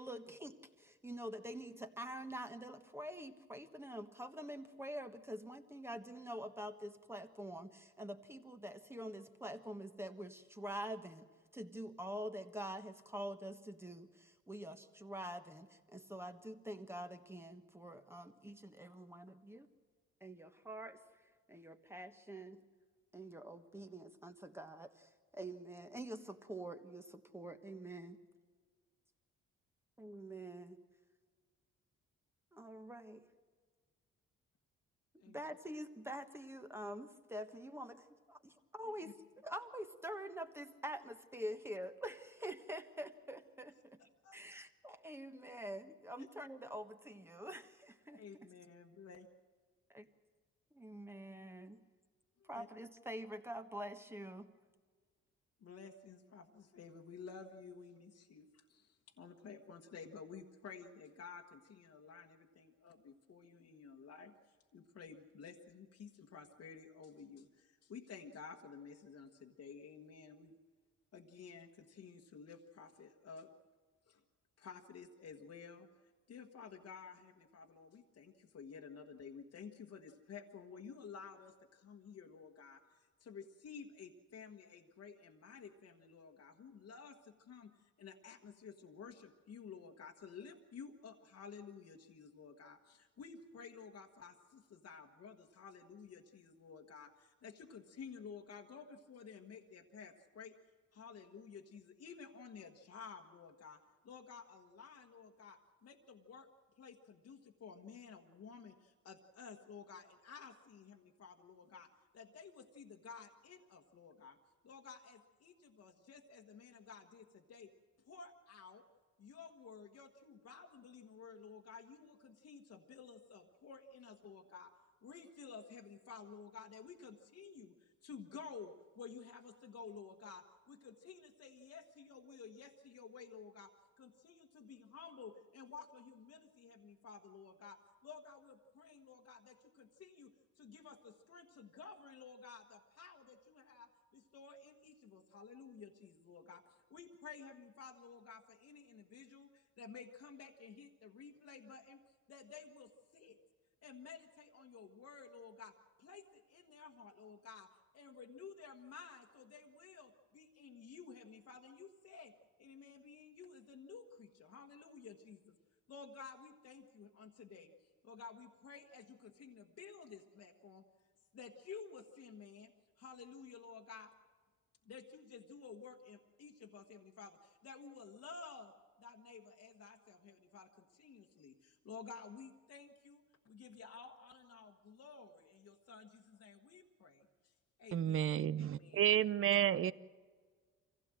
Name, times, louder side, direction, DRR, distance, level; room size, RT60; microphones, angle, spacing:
voice 1, 0.0-11.3 11.5-19.7 20.2-21.0 21.5-22.6 23.1-28.2 30.0-30.8 32.5-33.3 35.3-39.1 39.4-44.0 44.3-48.2 49.9-50.0 50.7-51.8 52.5-54.5, right 1 dB, 10° right, 7 dB, 1.3 m, -46 dB
voice 2, 48.1-49.2 52.4-52.7 55.6-70.5 71.1-73.5 74.1-74.2 74.6-75.9 76.3-100.5 100.9-106.5 106.8-114.4 114.6-117.7 118.1-118.8 119.2-124.7 125.0-133.7 134.0-152.0 152.3-153.4 153.8-155.7 156.0-157.7 157.9-162.3 162.6-165.6 165.9-170.8 171.3-172.7 173.0-174.1 174.8-178.7 179.0-187.5 187.8-189.3, left 6 dB, 55° left, 2 dB, 1.4 m, -53 dB
voice 3, 187.9-189.9, right 11 dB, 45° right, 19 dB, 0.6 m, -31 dB
24.5 x 16.0 x 7.6 m, 1.5 s
cardioid pair, 90°, 30 cm